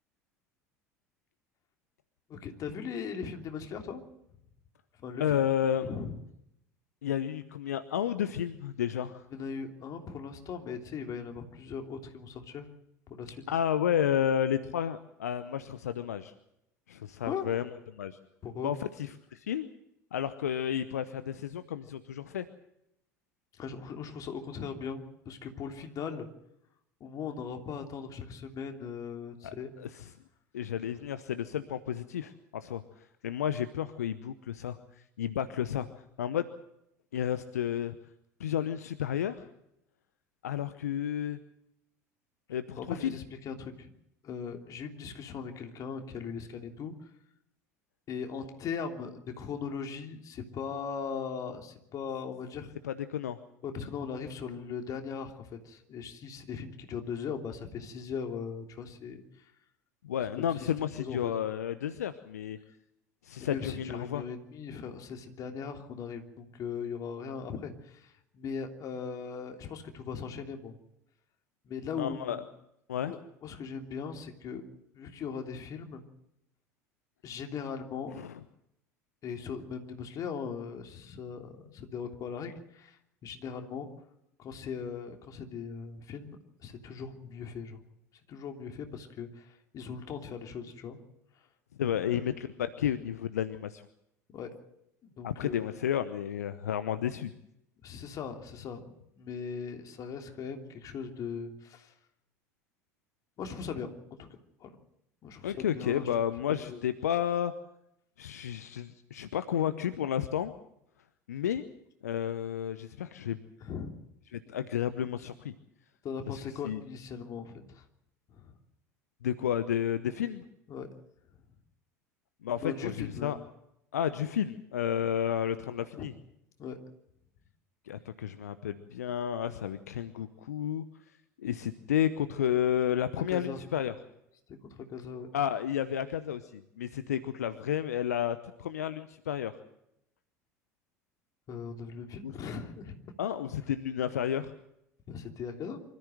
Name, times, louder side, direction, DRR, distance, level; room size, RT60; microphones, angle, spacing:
voice 1, 2.3-4.0 5.0-5.4 5.8-6.2 9.3-12.7 13.1-13.4 17.2-17.4 18.4-18.7 23.6-26.3 27.0-29.7 42.8-43.9 44.2-46.9 48.1-52.7 53.6-59.5 60.5-61.3 63.4-70.8 71.6-72.4 73.0-74.6 74.9-76.0 77.2-78.2 79.2-83.9 84.4-86.4 86.6-87.8 88.3-91.0 91.8-92.4 94.3-94.5 95.0-95.8 97.8-101.9 103.4-103.9 104.2-104.3 104.6-104.7 105.2-106.1 106.5-106.8 113.6-113.9 116.0-117.8 118.3-118.6 120.7-120.9 122.6-123.4 126.0-126.1 126.6-126.8 133.3-133.6 134.6-135.3 141.5-142.9 145.1-145.8, left 6 dB, 40° left, 4 dB, 3.2 m, -39 dB
voice 2, 5.2-5.9 7.0-9.2 13.5-16.3 16.9-18.2 18.6-19.7 20.1-22.5 29.4-30.0 30.5-32.8 33.2-34.8 35.2-35.9 36.2-36.5 37.1-37.9 38.4-39.4 40.4-41.4 42.5-43.2 52.8-53.4 60.0-62.6 63.2-64.2 72.0-72.4 72.9-73.1 78.1-78.3 91.8-93.8 95.2-97.3 105.4-107.5 108.2-110.5 111.3-111.6 112.0-113.4 114.3-115.5 116.3-116.8 119.2-120.4 122.4-123.4 123.9-126.1 127.9-130.8 131.4-133.9 135.3-139.5 142.2-142.3 143.2-144.5, left 10 dB, 75° left, 12 dB, 0.9 m, -31 dB
25.5 x 14.0 x 7.8 m, 0.79 s
figure-of-eight pair, 70°, 9 cm